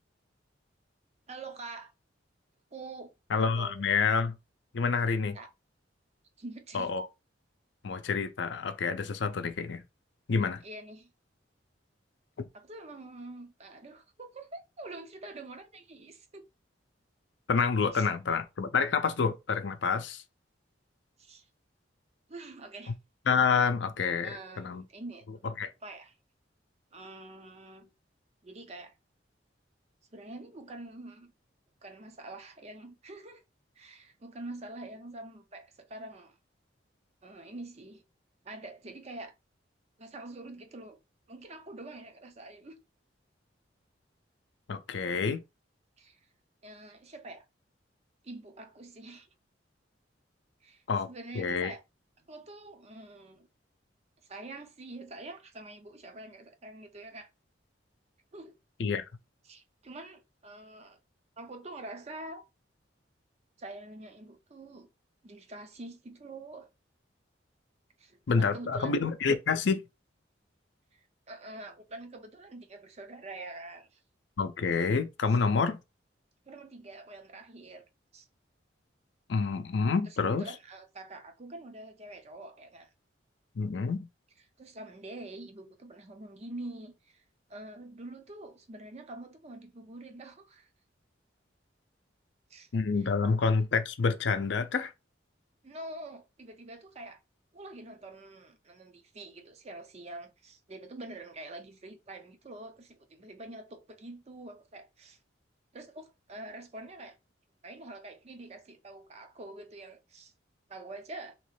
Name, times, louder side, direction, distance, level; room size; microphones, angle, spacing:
voice 1, 1.3-1.9 2.7-3.1 3.5-3.9 5.1-5.5 6.4-6.9 10.6-11.1 12.5-16.4 17.9-18.1 21.2-21.4 22.3-23.0 24.2-25.3 25.8-26.1 26.9-27.9 28.4-28.9 30.1-31.3 31.8-33.4 33.8-36.3 37.2-38.0 38.4-39.3 40.0-41.0 41.3-42.8 46.0-46.2 46.6-47.4 48.2-49.3 50.6-51.8 52.3-53.5 54.3-57.3 58.3-58.6 59.4-61.0 61.4-62.4 63.6-64.9 65.2-66.7 68.0-68.9 70.9-74.0 75.3-75.4 75.6-75.7 76.5-77.8 78.1-78.3 80.0-82.9 84.6-87.2 87.5-90.7 92.5-92.7 95.6-97.2 97.5-105.2 105.7-107.2 107.6-110.3 110.7-111.3, right 2 dB, 35° right, 0.6 m, -45 dB
voice 2, 3.3-4.4 4.7-5.4 6.7-7.1 7.8-9.8 10.3-10.6 12.4-12.5 17.5-20.2 23.3-24.8 25.4-25.7 44.7-45.4 50.9-51.1 51.3-51.7 58.8-59.0 68.3-69.8 74.4-75.8 79.3-80.5 83.6-84.1 92.7-94.9, left 5 dB, 70° left, 0.5 m, -28 dB
3.1 x 3.0 x 3.2 m
head